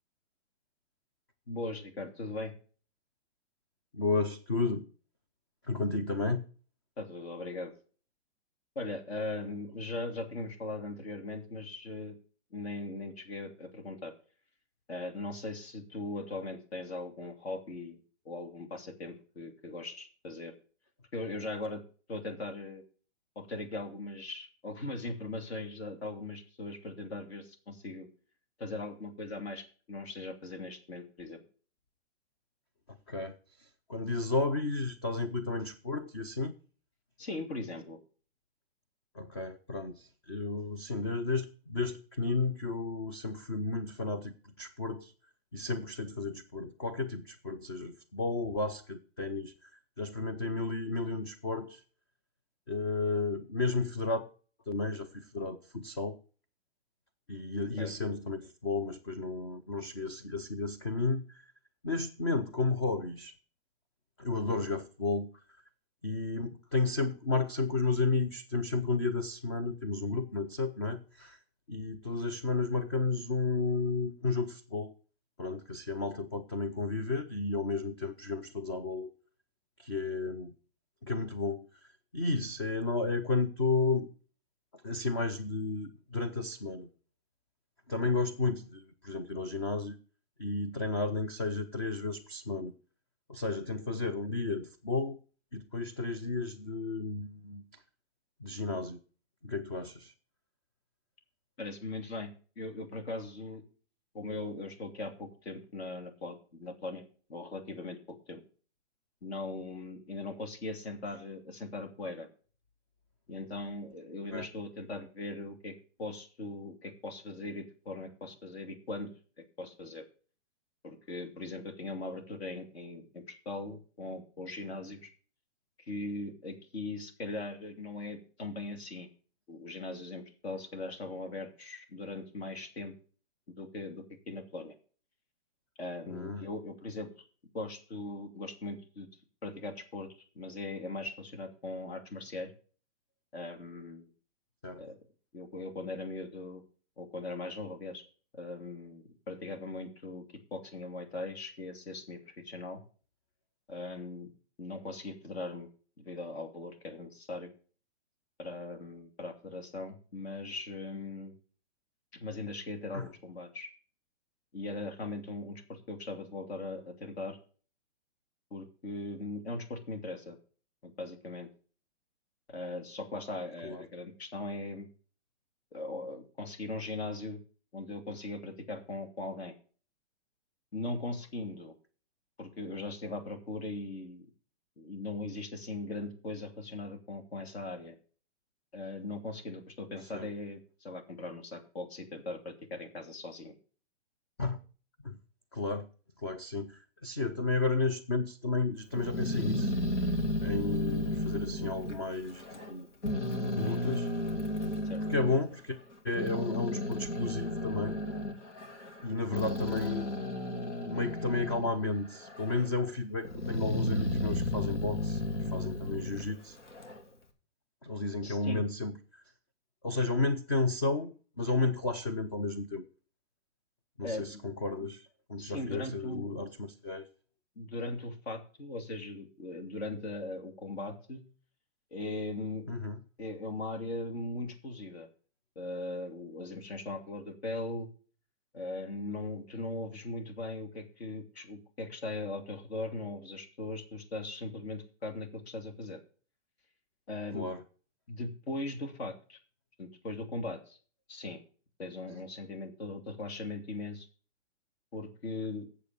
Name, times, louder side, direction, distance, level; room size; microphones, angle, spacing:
voice 1, 1.5-2.5 7.0-7.7 8.7-12.2 12.5-14.1 14.9-18.0 18.2-20.5 21.1-21.8 22.1-22.8 23.4-28.1 28.6-31.4 37.2-38.0 57.8-57.9 101.6-102.3 102.6-103.6 104.1-107.0 107.3-108.4 109.2-112.3 113.3-119.1 119.4-120.0 120.8-125.1 125.8-129.1 129.5-132.9 133.6-134.7 135.8-137.1 137.5-139.1 139.4-140.1 140.3-142.5 143.3-144.1 144.8-145.0 145.3-146.6 147.0-148.0 148.3-150.2 150.5-152.8 153.7-154.3 154.6-155.7 156.0-157.5 158.4-161.3 162.1-163.7 164.5-167.4 168.5-170.4 170.8-171.5 172.5-174.9 175.7-177.4 177.7-179.5 180.7-181.7 182.4-184.3 184.8-188.0 188.7-193.5 204.9-205.0 218.2-218.6 224.0-224.4 224.8-224.9 225.4-226.3 227.6-231.2 231.9-232.6 233.2-235.1 235.6-237.9 238.5-246.0 247.1-247.5 248.1-249.4 249.8-250.8 251.1-251.4 251.8-254.1 254.9-255.7, left 2 dB, 60° left, 2.7 m, -39 dB
voice 2, 3.9-4.8 5.6-6.4 32.9-36.5 39.1-45.1 45.5-49.7 50.0-51.8 52.7-54.3 54.7-56.2 57.3-61.5 61.8-63.3 64.2-65.4 66.0-71.4 71.7-74.9 75.4-79.1 79.8-80.5 81.0-81.7 82.1-84.1 84.7-86.9 87.9-90.0 90.4-92.7 93.3-95.2 95.5-97.8 98.4-99.0 99.4-100.1 114.3-114.5 136.1-136.5 144.6-144.9 162.9-163.1 173.6-173.8 190.1-190.3 194.4-194.6 195.0-195.2 195.5-195.9 196.2-199.7 200.4-202.9 203.5-204.1 205.1-205.8 206.0-208.0 209.0-210.1 210.8-216.6 217.8-219.2 219.8-222.9 224.0-227.1 232.7-233.0 247.3-247.6, left 3 dB, 25° left, 0.4 m, -32 dB
Growling, 199.0-202.7 203.0-205.4 205.9-211.7 212.1-212.8 213.2-217.0, left 1 dB, 85° left, 2.7 m, -33 dB
8.5 x 7.2 x 6.8 m
hypercardioid pair, 160°, 35 cm